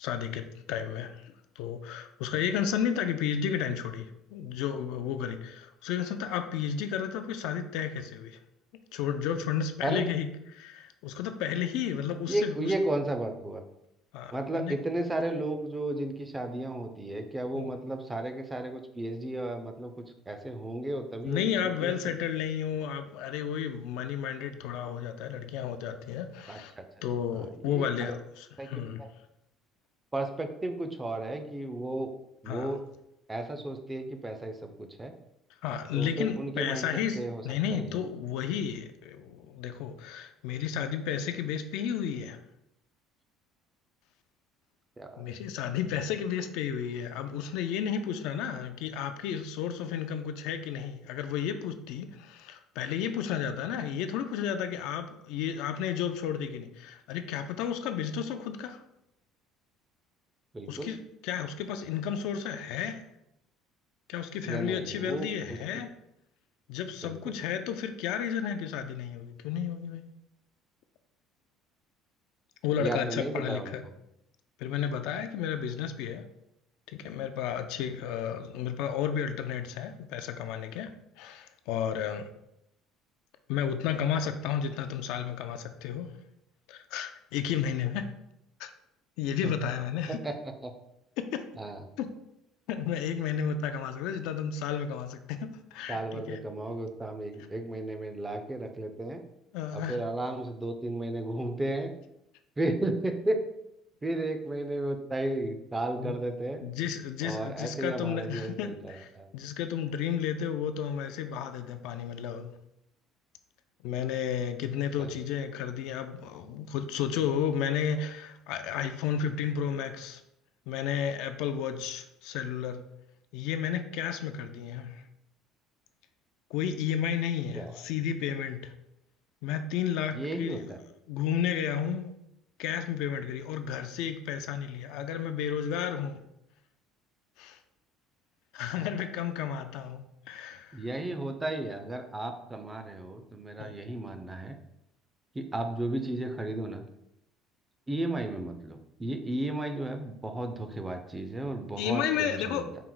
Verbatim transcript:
शादी के टाइम में, तो उसका ये कंसर्न नहीं था कि पीएचडी के टाइम छोड़ी जो वो करी, उसका कंसर्न था आप पीएचडी कर रहे थे आपकी शादी तय कैसे हुई, छोड़ जॉब छोड़ने से पहले के ही, उसका तो पहले ही मतलब ये उससे ये उस, कौन सा बात हुआ? हाँ, मतलब नहीं, इतने सारे लोग जो जिनकी शादियां होती है, क्या वो मतलब सारे के सारे कुछ पीएचडी मतलब कुछ ऐसे होंगे और तभी नहीं उनकी आप होती है? वेल सेटल्ड नहीं हो आप, अरे वही मनी माइंडेड थोड़ा हो जाता है, लड़कियां हो जाती हैं, अच्छा अच्छा तो अच्छा, हाँ वो ये वाले, बात है कि हम्म, पर्सपेक्टिव कुछ और है कि वो वो हाँ ऐसा सोचती है कि पैसा ही सब कुछ है, हाँ, तो फिर लेकिन उनके पैसा ही, माइंडसेट से हो नहीं सकता है नहीं तो ये। वही, देखो मेरी शादी पैसे के बेस पे ही हुई है, क्या बात मेरी शादी पैसे के बेस पे ही हुई है। अब उसने ये नहीं पूछना ना कि आपकी सोर्स ऑफ इनकम कुछ है कि नहीं, अगर वो ये पूछती, पहले ये पूछना जाता है ना, ये थोड़ी पूछा जाता कि आप ये आपने जॉब छोड़ दी कि नहीं, अरे क्या पता उसका बिजनेस हो खुद का, है? उसकी बिल्कुल। क्या है, उसके पास इनकम सोर्स है, है? क्या उसकी या फैमिली नहीं अच्छी वो वेल्दी है, है? उसकी जब सब बिल्कुल। कुछ है तो फिर क्या रीजन है कि शादी नहीं होगी, क्यों नहीं होगी भाई? वो ये लड़का आपने अच्छा नहीं पढ़ा बताया लिखा है, उनको? फिर मैंने बताया कि मेरा बिजनेस भी है, ठीक है, मेरे पास अच्छी अ, मेरे पास और भी अल्टरनेट्स हैं पैसा कमाने के, और अ, मैं उतना कमा सकता हूँ जितना तुम साल में कमा सकते हो एक ही महीने में, ये भी बताया मैंने हाँ, मैं एक महीने में उतना कमा सकता हूँ जितना तुम साल में कमा सकते हो साल भर ठीक है। में कमाओगे उतना हम एक एक महीने में ला के रख लेते हैं, अ, और फिर आराम से दो तीन महीने घूमते हैं, फिर फिर एक महीने में उतना ही साल कर देते हैं, जिस जिस और ऐसे ही जिसका तुमने हमारा जीवन चलता रहता है। जिसका तुम ड्रीम लेते हो वो तो हम ऐसे ही बहा देते हैं पानी, मतलब मैंने कितने तो सही। चीजें खरीदी हैं, आप खुद सोचो, मैंने आईफोन फिफ्टीन प्रो मैक्स, मैंने एप्पल वॉच सेलुलर, ये मैंने कैश में कर दिए हैं, कोई ईएमआई नहीं है, क्या बात, सीधी पेमेंट। मैं तीन लाख की यही होता है। घूमने गया हूँ, कैश में पेमेंट करी और घर से एक पैसा नहीं लिया। अगर मैं बेरोजगार हूँ अगर मैं कम कमाता हूँ, यही होता ही है, अगर आप कमा रहे हो तो मेरा यही मानना है कि आप जो भी चीज़ें खरीदो ना, ईएमआई में मत लो। ये ईएमआई जो है बहुत धोखेबाज चीज़ है और बहुत ईएमआई में टेंशन देखो, देता है।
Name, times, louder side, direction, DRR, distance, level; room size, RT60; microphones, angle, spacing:
voice 1, 0.0-4.1 4.3-8.4 8.9-12.7 14.1-14.8 17.5-17.8 21.2-26.7 27.0-29.0 32.5-32.7 35.6-37.2 37.4-42.4 45.2-58.8 60.7-61.0 61.2-63.0 64.1-65.9 66.7-70.0 72.6-73.8 74.6-76.2 76.9-80.9 81.2-82.3 83.5-86.1 86.7-88.1 88.6-88.7 89.2-90.2 91.2-91.4 92.0-92.1 92.7-96.4 99.5-100.0 106.0-106.2 106.6-112.5 113.8-120.2 120.7-122.9 123.3-125.0 126.5-128.7 129.4-130.6 131.1-132.1 132.6-136.2 137.4-137.6 138.5-140.8 143.6-143.8 151.8-152.7, left 8 dB, 80° left, 8 dB, 0.3 m, -32 dB
voice 2, 12.3-13.6 14.3-22.1 26.5-26.8 27.3-28.1 28.6-28.7 30.1-32.2 32.4-32.8 33.3-35.1 35.9-36.9 37.2-37.4 37.7-38.0 45.0-45.2 60.5-60.9 64.4-65.6 67.0-67.4 72.8-73.7 90.1-90.3 90.6-90.7 91.6-91.8 95.9-99.2 99.7-101.9 102.6-103.4 104.0-106.6 107.2-109.3 115.0-115.2 127.6-127.8 130.1-130.8 140.7-144.5 145.3-146.8 147.9-152.7, right 1 dB, 15° right, 6 dB, 0.4 m, -34 dB
4.4 x 2.1 x 3.7 m, 0.83 s
cardioid pair, 140°, 0 cm